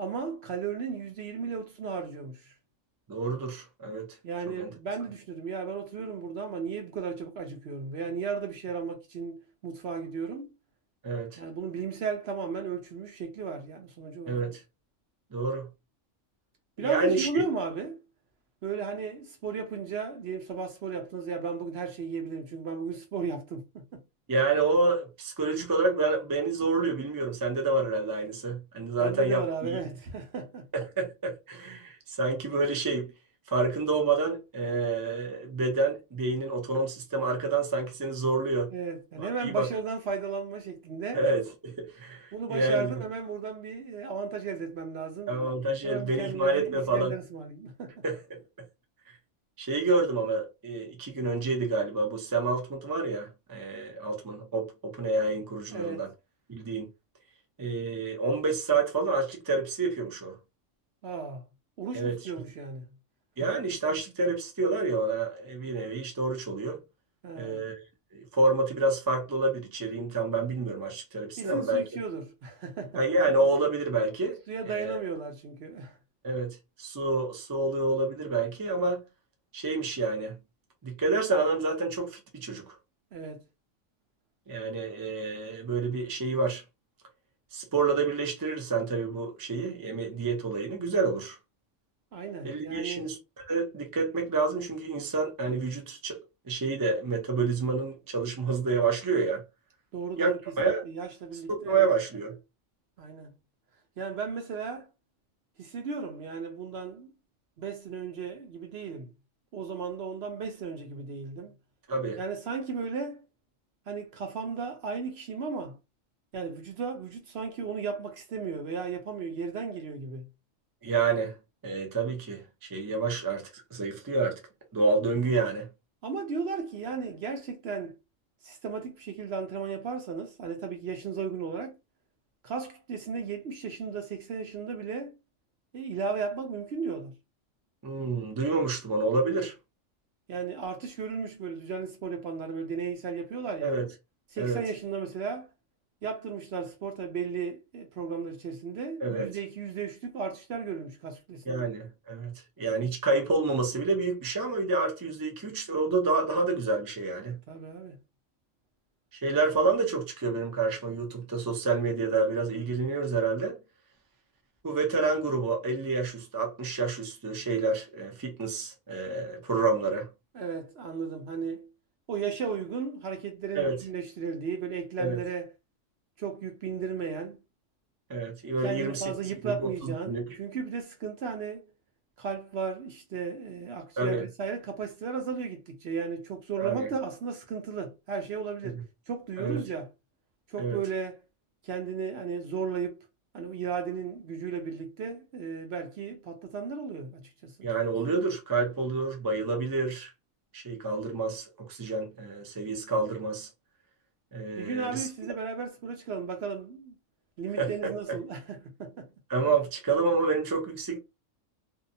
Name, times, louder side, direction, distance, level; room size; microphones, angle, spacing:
voice 1, 0.0-2.5 4.2-10.5 11.4-14.6 16.8-18.0 18.6-23.6 23.9-24.0 29.0-30.7 38.7-41.3 42.3-45.3 45.8-48.0 55.7-56.1 61.0-61.4 61.8-62.9 67.2-67.6 71.4-73.0 74.5-76.0 83.1-83.4 92.1-93.1 99.9-101.9 103.0-103.3 104.0-104.9 105.6-107.1 107.6-109.1 109.5-111.5 112.2-113.2 113.9-115.8 116.3-120.3 126.0-128.0 128.4-131.8 132.4-135.1 135.7-137.1 139.3-139.5 140.3-143.8 144.3-145.5 146.0-151.7 157.5-158.0 170.3-171.7 172.1-175.4 176.2-177.4 178.6-181.6 182.2-188.8 189.1-189.9 190.5-191.2 191.6-193.0 193.3-197.7 204.6-207.0 207.4-209.1, right 6 dB, 60° right, 0.8 m, -35 dB
voice 2, 3.1-4.1 4.6-4.7 11.0-11.4 14.3-14.6 15.3-15.7 16.8-17.4 24.3-29.8 30.7-33.1 33.5-38.7 39.2-39.7 41.1-42.9 45.3-47.1 48.0-48.2 49.6-56.1 56.5-56.9 57.6-60.3 61.9-62.2 63.4-66.8 67.4-67.8 68.1-71.8 72.9-74.4 74.7-75.0 76.2-79.0 79.5-80.4 80.8-82.6 84.5-86.6 87.5-91.4 92.4-96.2 96.5-99.4 100.2-100.8 101.6-102.4 111.9-112.2 120.8-121.4 121.6-122.4 122.7-124.4 124.7-125.7 137.8-139.5 143.6-143.8 144.4-144.6 149.0-149.3 151.5-157.4 159.2-163.6 164.6-170.1 173.5-173.8 175.0-175.2 178.1-179.0 179.4-180.4 184.0-184.2 186.6-186.9 189.4-189.6 190.6-190.8 197.6-200.1 200.5-203.5 204.3-205.1 207.6-207.9 209.3-211.0, right 3 dB, 30° right, 0.4 m, -28 dB
2.7 x 2.2 x 2.6 m
omnidirectional pair, 1.4 m